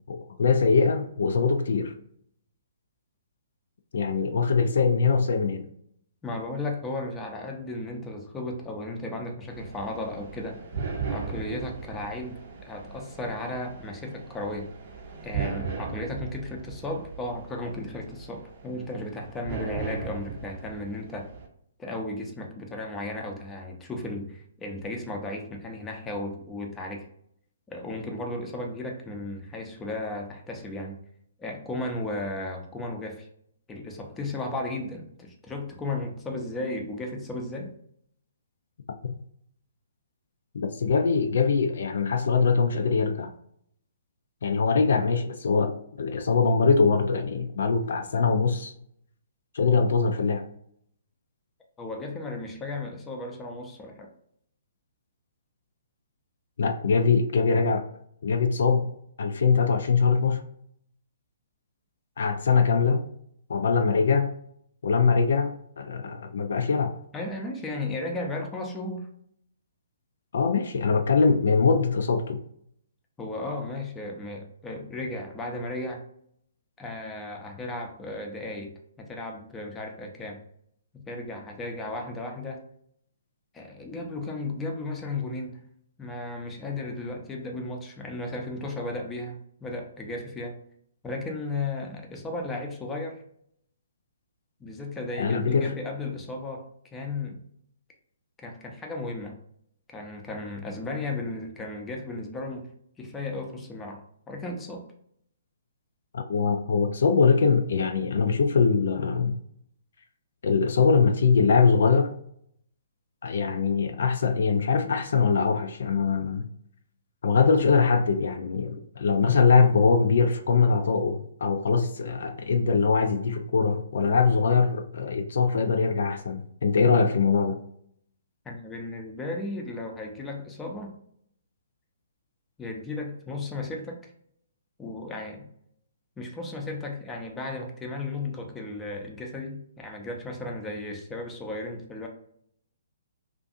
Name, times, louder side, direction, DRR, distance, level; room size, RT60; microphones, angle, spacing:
voice 1, 0.1-1.9 3.9-5.7 39.0-39.1 40.8-43.3 44.4-45.7 46.0-48.7 49.5-50.4 56.6-57.8 58.2-58.8 59.2-60.4 62.2-63.0 63.5-64.3 64.8-66.9 70.3-72.4 95.2-95.7 106.1-109.4 110.4-112.1 113.2-116.4 117.2-127.6, left 5 dB, 65° left, 6 dB, 0.3 m, -22 dB
voice 2, 6.2-10.6 11.1-14.7 15.2-21.3 21.8-27.1 27.7-31.0 31.4-33.3 33.7-37.7 51.8-54.1 67.1-69.1 73.2-76.0 76.8-80.4 80.9-82.6 83.5-85.6 86.0-90.6 91.0-93.2 94.6-97.4 98.4-99.4 99.9-102.7 103.0-104.8 128.5-131.0 132.6-134.1 134.8-135.5 136.2-142.1, left 2 dB, 15° left, 1 dB, 0.5 m, -35 dB
sound 1, 9.5-21.5, right 5 dB, 50° right, 0.6 m, -37 dB
2.5 x 2.5 x 2.5 m, 0.69 s
figure-of-eight pair, 130°, 0 cm